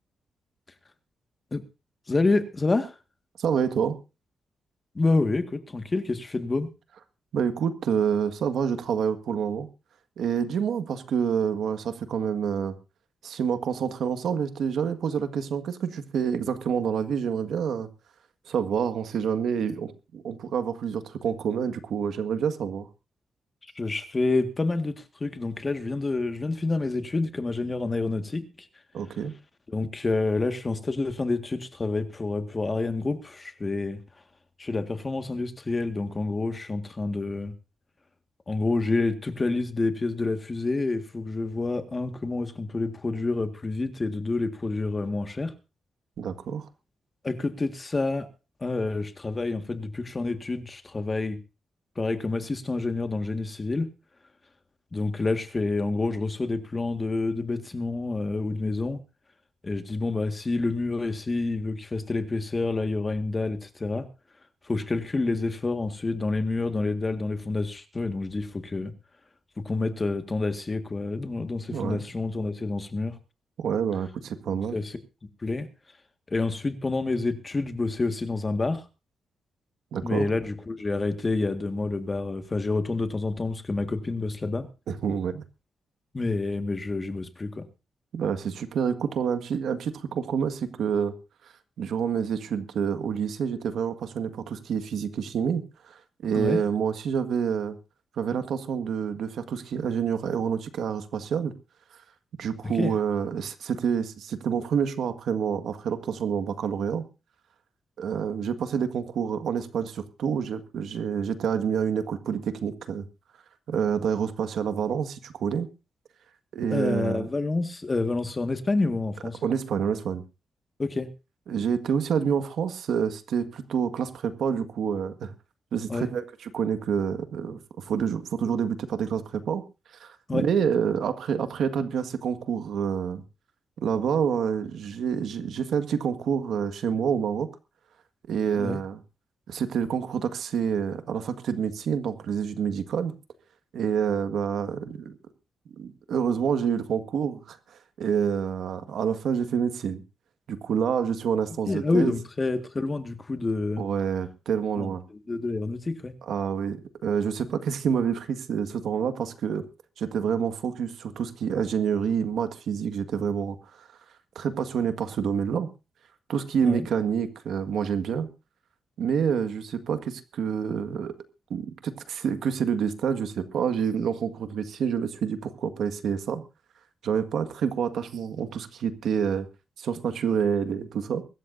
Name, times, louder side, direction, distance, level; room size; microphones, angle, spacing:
voice 1, 2.1-2.9 5.0-6.7 23.8-24.9 25.2-28.7 29.7-34.0 34.6-37.5 38.5-45.5 47.2-48.3 48.6-51.4 52.0-53.9 54.9-59.0 59.6-64.1 64.7-68.9 69.7-73.2 74.7-75.0 75.4-75.7 76.3-78.8 80.0-84.7 86.1-87.7 96.3-96.6 102.8-102.9 116.7-119.4 120.8-121.1 125.9-126.1 130.3-130.4 138.6-138.8 151.7-153.8 154.8-156.1 166.6-166.9, left 3 dB, 25° left, 1.7 m, -28 dB
voice 2, 3.4-4.0 7.3-9.7 10.2-12.7 13.2-17.9 18.5-22.9 28.9-29.3 46.2-46.6 71.7-72.0 73.6-74.8 79.9-80.3 84.9-85.4 88.1-91.1 91.4-97.8 98.2-101.5 102.4-107.0 108.0-113.0 113.7-115.7 116.5-117.3 119.4-120.2 121.5-125.3 125.7-129.6 130.0-133.2 133.8-137.5 138.3-139.0 139.5-143.1 143.7-145.2 145.8-150.0 150.5-152.1 153.8-155.0 156.3-159.6 160.0-163.9 164.3-165.7 166.3-168.3 169.0-171.1 171.5-176.4 177.0-179.5 179.8-181.2, right 7 dB, 80° right, 1.7 m, -28 dB
23.5 x 13.0 x 2.7 m
cardioid pair, 120°, 0 cm